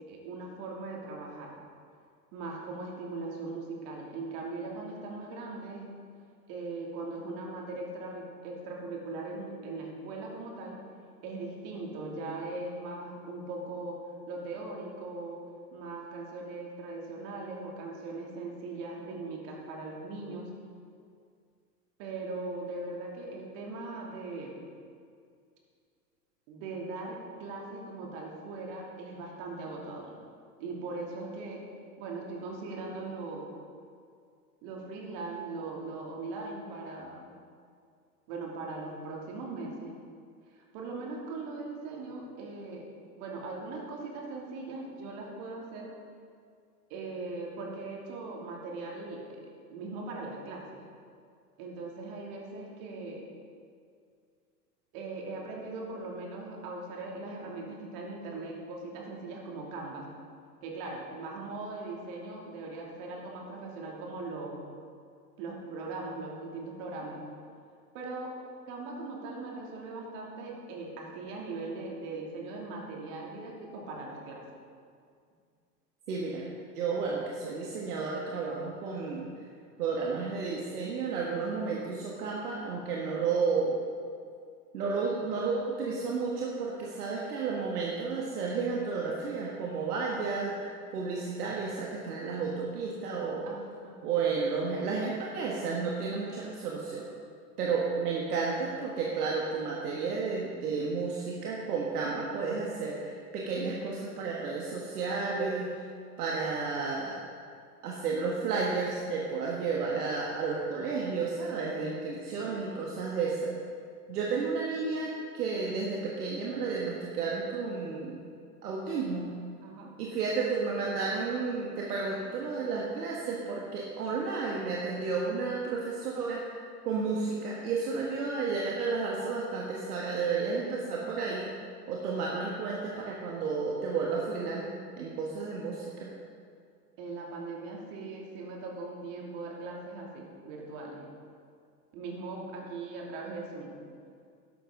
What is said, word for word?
eh, una forma de trabajar, más como estimulación musical. En cambio, ya cuando están más grandes, eh, cuando es una materia extra, extracurricular en, en la escuela como tal, es distinto, ya es más un poco lo teórico, más canciones tradicionales o canciones sencillas rítmicas para los niños, pero de verdad que el tema de, de dar clases como tal fuera es bastante agotador. Y por eso es que, bueno, estoy considerando lo, lo freelance, lo, lo online para, bueno, para los próximos meses. Por lo menos con lo de diseño, eh, bueno, algunas cositas sencillas yo las puedo hacer eh, porque he hecho material eh, mismo para las clases. Entonces hay veces que eh, he aprendido por lo menos a usar eh, las herramientas que están en internet, cositas sencillas como Canvas, que claro, más a modo de diseño debería ser algo más profesional como lo, los programas, los distintos programas. Pero Canva como tal me resuelve bastante eh, así a nivel de, de diseño de material didáctico para las clases. Sí, mira, yo, bueno, que soy diseñadora, trabajo con programas de diseño. En algunos momentos uso Canva, aunque no lo, no lo, no lo utilizo mucho porque sabes que en los momentos de hacer gigantografías como vallas publicitarias, esas que están en las autopistas o, Ajá. o en los, las G P S, no tiene mucha resolución. Pero me encanta porque, claro, tu materia de, de música con Canva puedes hacer pequeñas cosas para redes sociales, para hacer los flyers que puedas llevar a, a los colegios, ¿sabes? De inscripciones y cosas de esas. Yo tengo una niña que desde pequeña me la diagnosticaron con autismo. Ajá. Y fíjate, tú me mandaron, te pregunto lo de las clases, porque online me atendió una profesora con música y eso le ayuda a ella a relajarse bastante. Sara, deberías empezar por ahí o tomarlo en cuenta para cuando te vuelvas freelance en cosas de música. En la pandemia sí, sí me tocó un tiempo dar clases así, virtuales, mismo aquí a través de Zoom.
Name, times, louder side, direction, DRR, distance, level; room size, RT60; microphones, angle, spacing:
voice 1, 0.1-1.6 2.3-5.9 6.5-10.9 11.2-15.4 15.7-20.5 22.0-24.6 26.5-30.2 30.6-31.6 32.0-33.5 34.6-37.3 38.3-39.9 40.5-42.9 43.2-45.9 46.9-49.4 49.7-50.8 51.6-53.3 54.9-60.1 60.6-64.6 65.4-67.2 67.9-68.4 68.7-74.5 93.4-94.1 112.3-112.7 119.6-119.9 137.0-141.1 141.9-143.8, right 3 dB, 50° right, -1 dB, 2.9 m, -40 dB
voice 2, 76.1-76.4 76.8-79.3 79.8-83.8 84.7-90.7 90.9-93.5 94.0-97.0 97.6-105.7 106.2-107.2 107.8-113.5 114.1-118.2 118.6-119.3 120.0-126.4 126.9-131.5 131.9-134.7 135.0-136.1, right 4 dB, 65° right, -3 dB, 1.8 m, -32 dB
12.5 x 11.5 x 3.9 m, 2.2 s
figure-of-eight pair, 95°, 49 cm